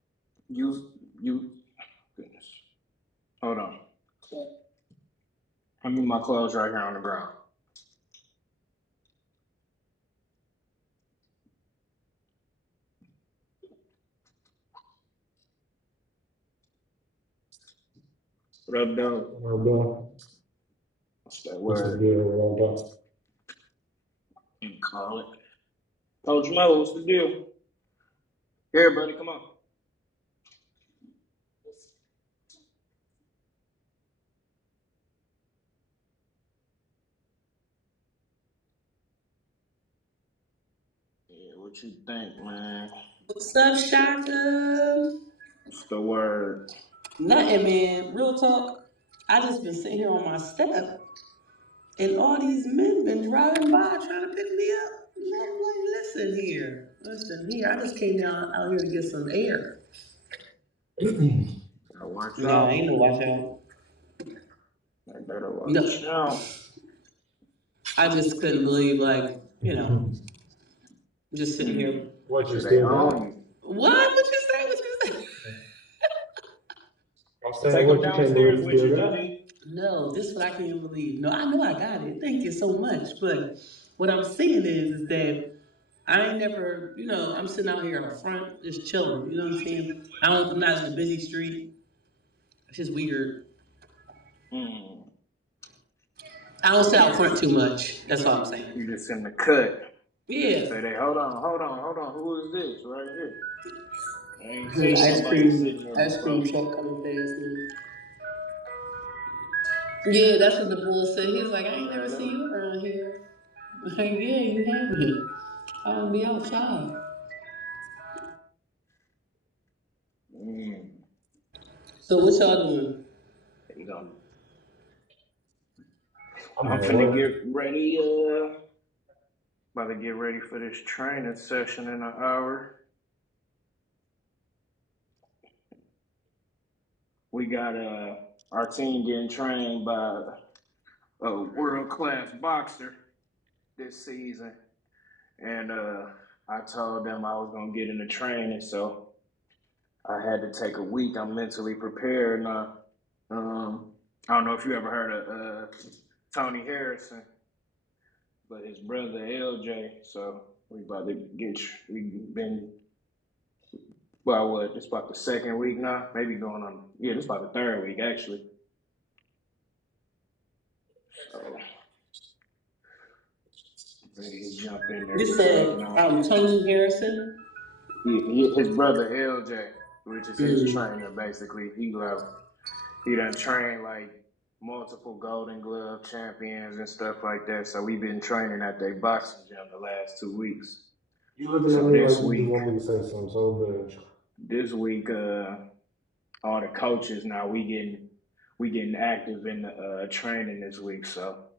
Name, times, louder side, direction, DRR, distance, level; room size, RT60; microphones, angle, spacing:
voice 1, 0.5-0.8 1.1-1.5 1.8-1.9 2.4-2.6 3.4-3.8 4.2-4.5 5.8-7.3 18.7-19.2 21.3-22.0 24.6-25.2 26.2-27.3 28.7-29.4 41.3-43.1 45.7-46.6 61.9-62.7 65.1-66.4 71.6-72.0 72.5-73.3 77.7-79.3 94.5-95.0 96.9-97.2 98.8-99.9 100.7-103.3 104.4-106.4 111.8-112.3 120.3-120.9 123.8-124.1 126.3-128.6 129.7-132.7 137.3-138.2 138.5-140.4 141.2-142.9 143.8-144.5 145.4-146.2 146.5-149.0 150.0-152.7 153.3-153.8 154.3-155.9 156.3-157.2 158.5-160.4 160.7-162.7 164.3-168.4 171.1-171.8 174.2-176.1 178.0-179.7 180.1-182.2 182.8-184.1 184.6-190.8 191.7-192.6 194.4-195.6 196.4-198.0 198.6-201.3, left 1 dB, 15° left, 4 dB, 2.1 m, -29 dB
voice 2, 19.4-19.9 21.3-21.4 21.7-22.7 61.0-61.5 67.8-67.9 69.6-70.1 72.3-73.1 77.4-79.2 126.6-127.1 171.2-171.5 174.2-174.6 191.4-194.0, right 1 dB, 40° right, 0 dB, 3.6 m, -23 dB
voice 3, 43.4-45.0 46.9-48.6 49.1-51.3 51.6-54.9 55.2-56.8 57.0-59.6 59.9-60.1 60.3-60.4 62.4-63.4 65.6-65.9 66.3-66.6 68.0-69.3 69.6-69.9 71.3-72.0 73.6-76.1 79.7-85.4 86.1-91.6 92.7-93.3 96.2-98.7 100.3-100.7 102.4-102.5 103.1-105.7 105.9-113.2 113.6-118.3 121.5-121.6 122.0-122.9 126.2-126.4 126.7-127.1 174.7-178.2 179.8-181.0 182.0-182.3 182.6-183.3, right 2 dB, 55° right, 3 dB, 7.2 m, -25 dB
30.0 x 19.0 x 2.5 m, 0.42 s
head